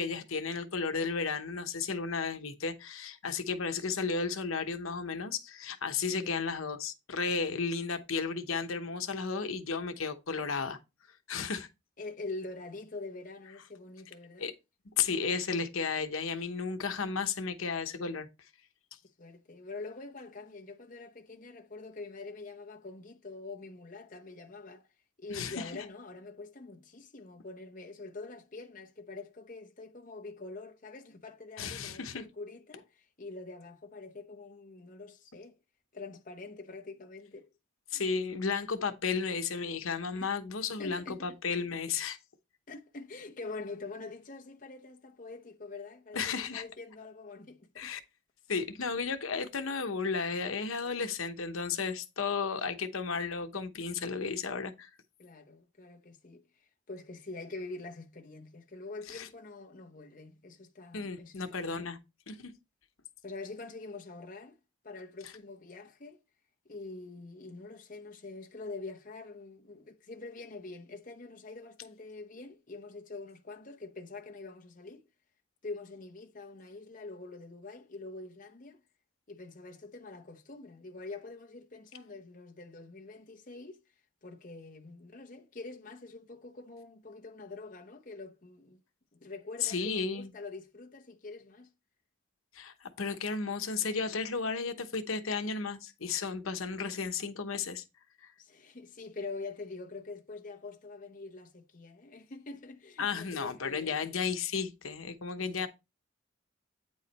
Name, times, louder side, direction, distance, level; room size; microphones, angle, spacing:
voice 1, 0.0-10.8 11.3-11.7 14.4-14.5 15.0-18.3 25.3-25.8 31.6-32.2 37.9-42.2 46.1-46.6 47.8-48.0 48.5-54.9 59.1-59.3 60.9-62.0 62.3-62.5 89.6-90.3 92.5-97.8 98.2-98.3 103.0-105.7, left 5 dB, 90° left, 0.9 m, -33 dB
voice 2, 6.1-6.6 12.0-14.5 19.2-24.9 25.2-35.6 35.9-37.5 37.9-38.0 40.2-40.3 40.8-41.3 42.7-47.9 55.2-61.9 63.2-64.6 64.8-66.2 66.6-75.0 75.6-78.8 79.3-83.8 84.2-88.8 89.2-91.7 98.4-104.0 105.4-105.7, left 3 dB, 40° left, 0.9 m, -45 dB
9.0 x 4.8 x 4.1 m
head